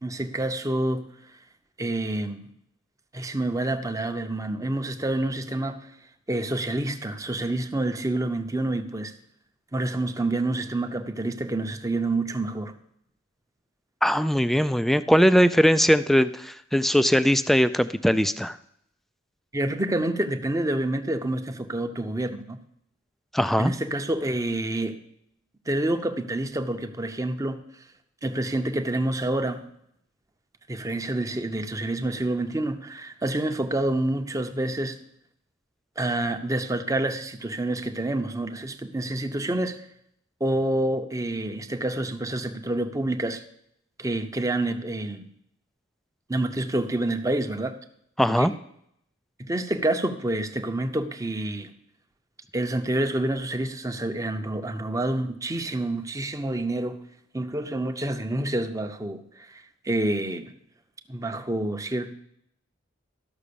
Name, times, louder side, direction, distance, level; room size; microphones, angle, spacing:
voice 1, 0.0-1.1 1.8-2.4 3.1-5.9 6.3-9.1 9.7-12.7 19.5-22.6 23.6-24.9 25.7-27.6 28.2-29.7 30.7-35.0 36.0-39.8 40.4-43.4 44.0-45.3 46.3-47.8 48.3-48.5 49.4-51.7 52.5-57.0 57.3-60.5 61.1-62.1, right 1 dB, 15° right, 0.7 m, -28 dB
voice 2, 14.0-18.6 23.3-23.7 48.2-48.5, equal, ahead, 0.3 m, -20 dB
12.5 x 6.2 x 6.9 m
head